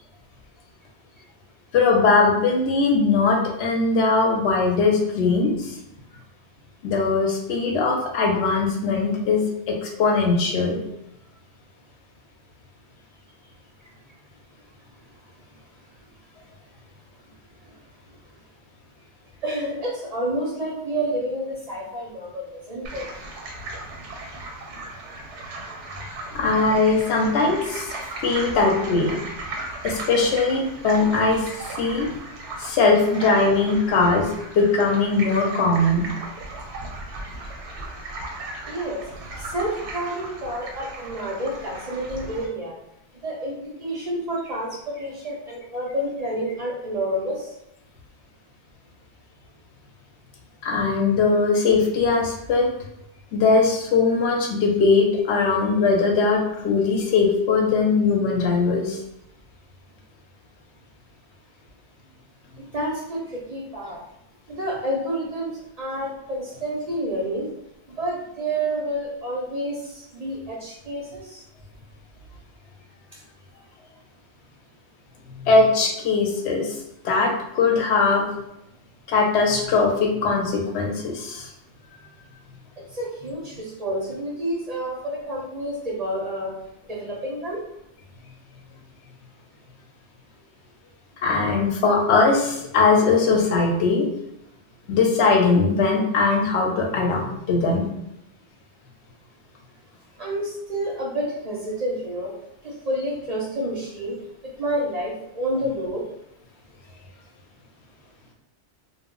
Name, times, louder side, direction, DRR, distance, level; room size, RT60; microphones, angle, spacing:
voice 1, 1.7-5.8 6.8-10.8 26.3-27.9 28.2-29.2 29.8-32.1 32.6-34.3 34.5-36.1 50.6-52.7 53.3-59.0 75.3-76.8 77.0-78.2 79.1-81.5 91.2-94.1 94.9-97.9, left 4 dB, 75° left, 1 dB, 0.8 m, -20 dB
voice 2, 19.4-23.0 38.7-39.0 39.4-42.7 43.2-47.5 62.7-64.0 64.5-65.5 65.8-67.5 68.0-71.4 73.1-73.2 82.9-86.5 86.8-87.6 100.2-102.3 102.6-104.2 104.6-106.0, right 1 dB, 45° right, -4 dB, 0.5 m, -29 dB
sound 1, 22.8-42.5, right 2 dB, 85° right, 0.9 m, -36 dB
2.1 x 2.0 x 3.6 m, 0.82 s
omnidirectional pair, 1.2 m